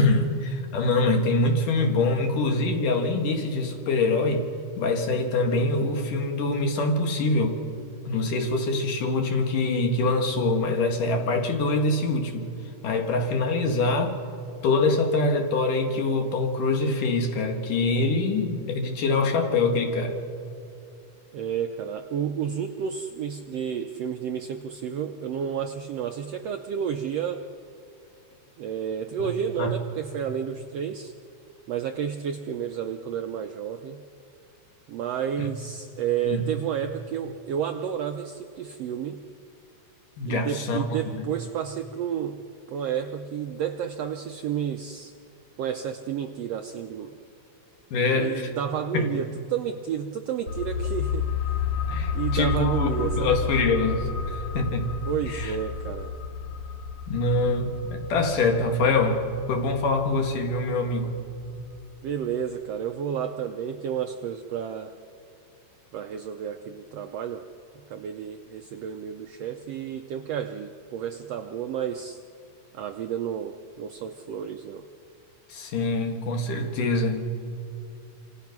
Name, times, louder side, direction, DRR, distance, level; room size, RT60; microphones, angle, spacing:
voice 1, 0.0-4.5 4.8-7.6 8.1-12.5 12.8-14.1 14.6-20.2 29.2-29.3 29.6-29.8 35.4-35.5 36.3-36.5 40.2-40.8 41.1-41.3 47.9-48.5 48.9-49.1 51.9-54.9 55.3-55.6 57.1-61.2 75.5-77.3, left 2 dB, 75° left, 4 dB, 3.4 m, -24 dB
voice 2, 21.3-27.4 28.6-31.1 31.7-34.0 34.9-39.2 40.2-42.4 42.7-45.1 45.6-47.2 48.1-51.3 52.1-53.3 55.1-56.2 62.0-64.9 65.9-67.5 67.7-72.2 72.7-74.8, right 8 dB, 80° right, 6 dB, 1.4 m, -31 dB
sound 1, 50.5-61.8 62.1-62.2, left 5 dB, 55° left, 1.9 m, -31 dB
27.0 x 26.5 x 6.0 m, 2.6 s
omnidirectional pair, 3.8 m